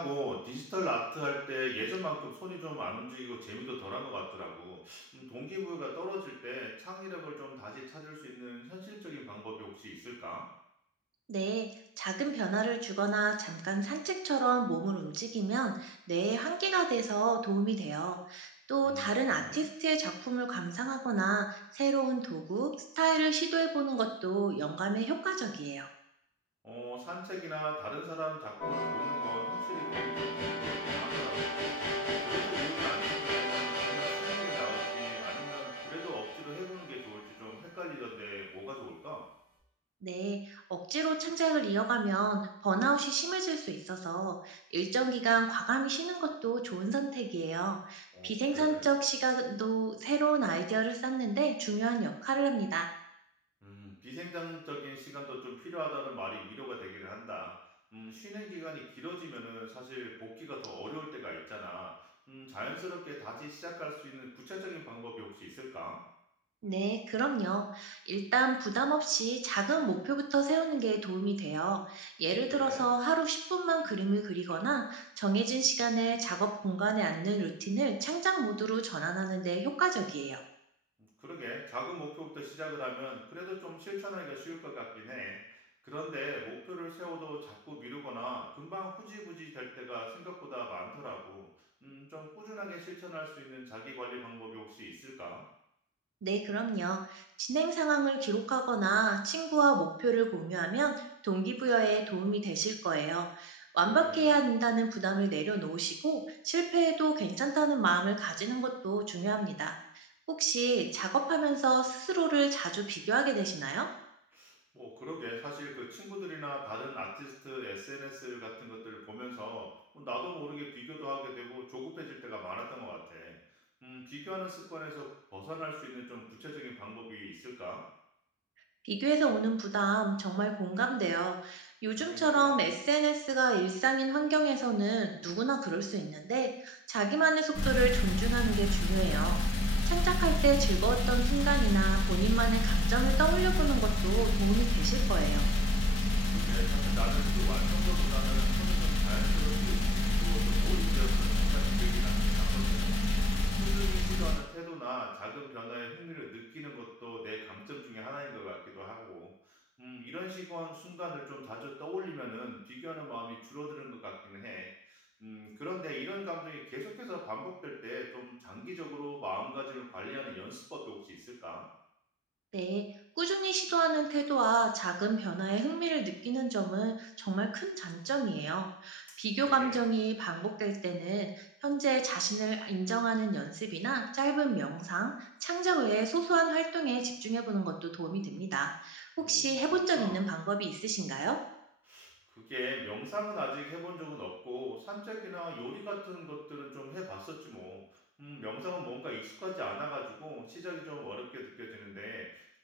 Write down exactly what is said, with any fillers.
뭐 디지털 아트 할 때 예전만큼 손이 좀 안 움직이고 재미도 덜한 것 같더라고. 음, 동기부여가 떨어질 때 창의력을 좀 다시 찾을 수 있는 현실적인 방법이 혹시 있을까? 네, 작은 변화를 주거나 잠깐 산책처럼 몸을 움직이면 뇌에 환기가 돼서 도움이 돼요. 또 다른 음, 아티스트의 작품을 감상하거나 새로운 도구, 스타일을 시도해 보는 것도 영감에 효과적이에요. 어, 산책이나 다른 사람 작품을 보는 건 확실히 도움이 좀 되는 것 같긴 하더라고. 그래도 유입을 안 시키면 정말 수능이 나올지 아니면 그래도 억지로 해보는 게 좋을지 좀 헷갈리던데 뭐가 좋을까? 네, 억지로 창작을 이어가면 번아웃이 심해질 수 있어서 일정 기간 과감히 쉬는 것도 좋은 선택이에요. 어, 그래? 비생산적 시간도 새로운 아이디어를 쌓는데 중요한 역할을 합니다. 음, 비생산적인 시간도 좀 필요하다는 말이 위로가 되기는 한다. 음, 쉬는 기간이 길어지면은 사실 복귀가 더 어려울 때가 있잖아. 음, 자연스럽게 다시 시작할 수 있는 구체적인 방법이 혹시 있을까? 네, 그럼요. 일단 부담 없이 작은 목표부터 세우는 게 도움이 돼요. 예를 그래? 들어서 하루 십 분만 그림을 그리거나 정해진 시간에 작업 공간에 앉는 루틴을 창작 모드로 전환하는 데 효과적이에요. 음, 그러게. 작은 목표부터 시작을 하면 그래도 좀 실천하기가 쉬울 것 같긴 해. 그런데 목표를 세워도 자꾸 미루거나 금방 후지부지 될 때가 생각보다 많더라고. 음, 좀 꾸준하게 실천할 수 있는 자기 관리 방법이 혹시 있을까? 네, 그럼요. 진행 상황을 기록하거나 친구와 목표를 공유하면 동기부여에 도움이 되실 거예요. 완벽해야 그래. 한다는 부담을 내려놓으시고 실패해도 괜찮다는 마음을 가지는 것도 중요합니다. 혹시 작업하면서 스스로를 자주 비교하게 되시나요? 뭐 그러게 사실 그 친구들이나 다른 아티스트 에스엔에스 같은 것들을 보면서 뭐 나도 모르게 비교도 하게 되고 조급해질 때가 많았던 것 같아. 음, 비교하는 습관에서 벗어날 수 있는 좀 구체적인 방법이 있을까? 비교해서 오는 부담 정말 공감돼요. 그러게 요즘처럼 말이야. 에스엔에스가 일상인 환경에서는 누구나 그럴 수 있는데 자기만의 속도를 존중하는 게 중요해요. 창작할 때 즐거웠던 순간이나 본인만의 감정을 떠올려 보는 것도 도움이 되실 거예요. 그러게 사실 나는 그 완성도보다는 손이 좀 자연스럽게 움직이고 좀 몰입되었던 순간이 기억이 나- 났거든. 꾸준히 시도하는 태도나 작은 변화에 흥미를 느끼는 것도 내 강점 중에 하나인 것 같기도 하고, 음, 이런 시간, 순간을 좀 자주 떠올리면은 비교하는 마음이 줄어드는 것 같기는 해. 음, 그런데 이런 감정이 계속해서 반복될 때 좀 장기적으로 마음가짐을 관리하는 연습법이 혹시 있을까? 네, 꾸준히 시도하는 태도와 작은 변화에 흥미를 느끼는 점은 정말 큰 장점이에요. 비교 그러게. 감정이 반복될 때는 현재 자신을 인정하는 연습이나 짧은 명상, 창작 외의 소소한 활동에 집중해 보는 것도 도움이 됩니다. 혹시 오, 해본 적 있는 그렇구나. 방법이 있으신가요? 그게 명상은 아직 해본 적은 없고 산책이나 요리 같은 것들은 좀 해 봤었지 뭐. 음 명상은 뭔가 익숙하지 않아 가지고 시작이 좀 어렵게 느껴지는데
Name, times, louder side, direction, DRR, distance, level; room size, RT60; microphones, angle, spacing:
voice 1, 0.0-10.5 18.8-19.7 26.6-39.2 48.1-48.9 53.6-57.5 57.9-66.0 72.3-72.9 81.2-91.5 91.8-95.5 103.8-104.3 114.3-119.7 119.9-123.4 123.8-127.8 132.0-132.6 146.3-171.7 179.5-179.8 189.2-190.2 191.8-202.6, equal, 10° right, -4 dB, 0.7 m, -42 dB
voice 2, 11.3-11.7 12.0-25.9 40.0-52.9 66.6-80.4 96.2-113.9 128.9-139.4 139.9-145.5 172.5-172.9 173.2-185.1 185.4-191.4, right 5 dB, 75° right, 6 dB, 0.4 m, -30 dB
sound 1, 28.6-37.8, equal, 10° left, 1.0 m, -35 dB
sound 2, 137.5-154.4, left 1 dB, 75° left, 0.5 m, -28 dB
3.2 x 2.2 x 3.6 m, 0.72 s
head